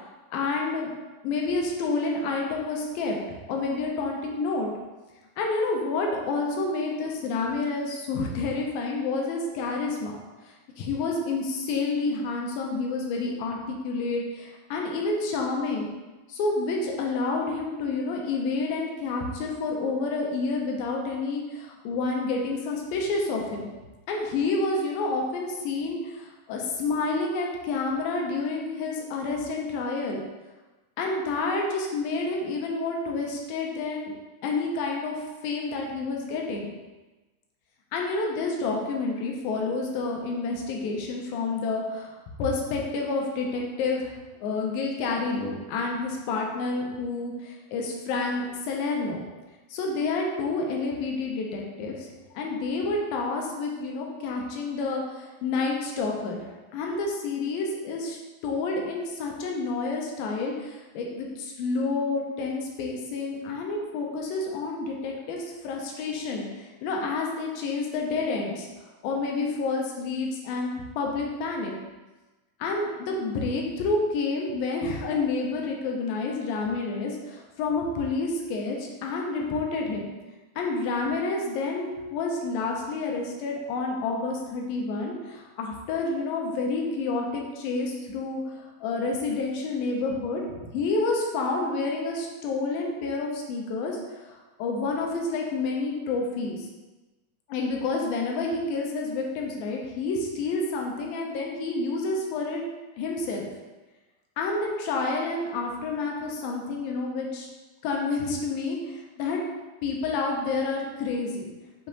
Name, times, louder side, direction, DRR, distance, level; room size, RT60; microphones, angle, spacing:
voice 1, 0.3-0.9 1.2-4.7 5.4-10.1 10.8-15.9 16.3-23.7 24.1-30.2 31.0-34.1 34.4-36.7 37.9-44.1 44.4-49.2 49.7-52.1 52.4-56.4 56.7-58.2 58.4-66.5 66.8-68.7 69.0-71.7 72.6-80.1 80.6-88.4 88.8-94.0 94.3-96.7 97.5-102.6 103.0-103.5 104.4-107.5 107.8-109.4 109.8-111.5, left 3 dB, 85° left, 0 dB, 2.6 m, -29 dB
6.6 x 5.2 x 3.0 m, 1.2 s
omnidirectional pair, 4.2 m